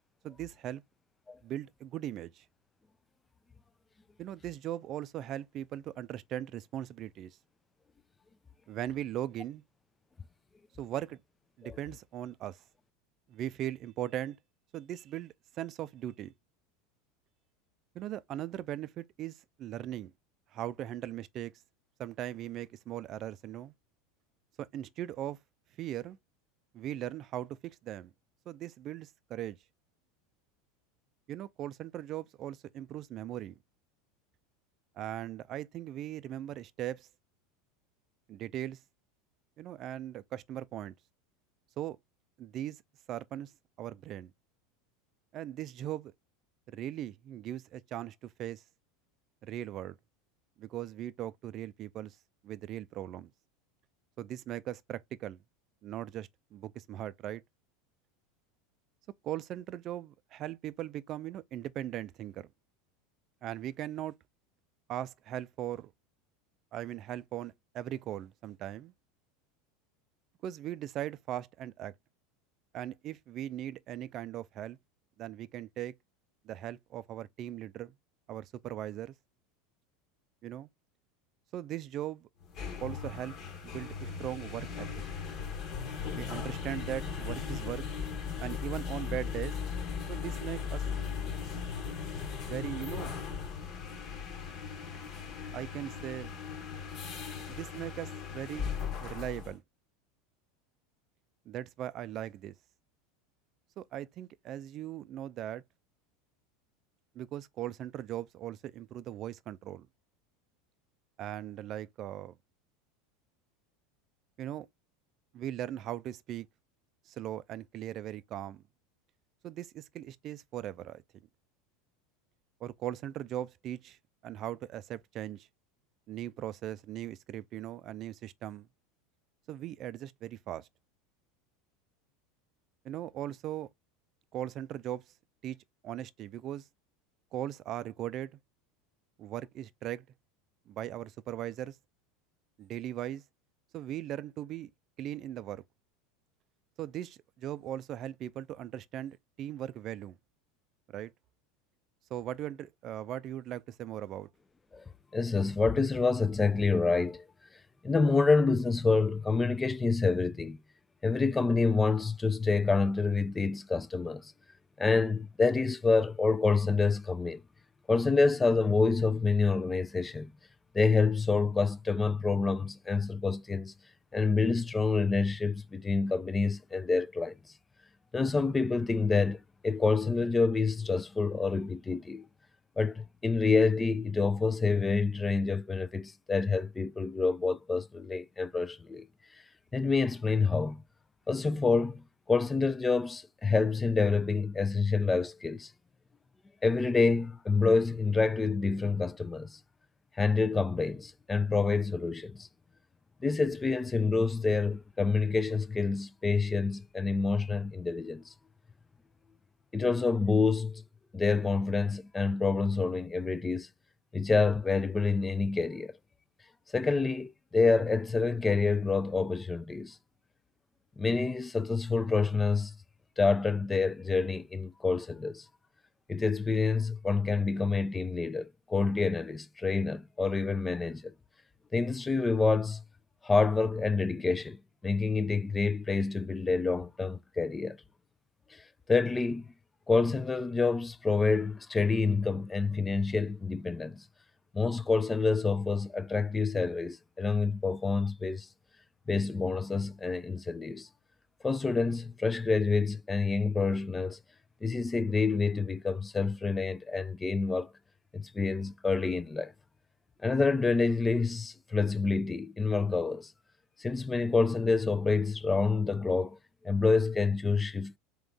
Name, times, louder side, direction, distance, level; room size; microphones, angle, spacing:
voice 1, 0.2-0.8 1.4-2.4 4.2-7.4 8.7-9.6 10.8-11.2 11.6-12.6 13.3-14.4 14.7-16.3 17.9-20.1 20.5-21.5 22.0-23.7 24.6-25.4 25.8-26.2 26.7-28.1 28.5-29.6 31.3-33.6 35.0-37.1 38.3-38.8 39.6-40.9 41.8-42.0 42.4-42.8 43.1-43.5 43.8-44.3 45.3-46.1 46.7-48.6 49.4-50.0 50.6-52.2 52.4-53.3 54.2-55.4 55.8-57.4 59.2-62.5 63.4-64.1 64.9-65.9 66.7-68.9 70.4-71.9 72.7-74.8 75.2-75.9 76.4-77.9 78.3-79.1 80.4-80.7 81.5-82.3 82.8-83.3 83.6-84.9 86.1-87.8 88.4-89.5 90.1-90.8 92.4-93.1 95.5-96.3 97.5-98.7 99.0-99.6 101.5-102.5 103.8-105.6 107.1-109.9 111.2-112.4 114.4-114.7 115.3-116.5 117.1-118.6 119.4-121.0 122.6-124.0 124.2-125.5 126.1-128.7 129.5-130.7 132.8-133.7 134.3-135.0 135.4-135.6 135.8-136.6 137.3-138.3 139.2-140.0 140.7-141.8 142.6-143.2 143.7-144.7 145.0-145.6 146.8-150.2 150.9-151.1 152.1-154.3, right 12 dB, 45° right, 0.4 m, -39 dB
sound 1, 82.4-99.5, left 6 dB, 50° left, 1.2 m, -38 dB
voice 2, 155.1-157.2 157.8-160.6 161.0-164.3 164.8-167.4 167.9-170.3 170.7-173.7 174.1-177.3 178.1-182.3 182.8-189.1 189.7-190.8 191.3-195.7 196.6-199.6 200.2-202.5 203.2-208.3 209.7-210.8 211.1-213.7 214.1-215.9 216.7-220.0 221.0-222.7 223.2-225.5 226.1-231.1 231.7-232.8 233.2-237.8 238.5-239.4 239.9-244.0 244.5-248.5 249.1-250.9 251.4-254.2 254.6-257.7 258.1-259.5 260.2-263.3 263.8-266.4 266.6-268.0, left 4 dB, 15° left, 0.4 m, -27 dB
3.8 x 3.0 x 3.3 m
hypercardioid pair, 85°, 0 cm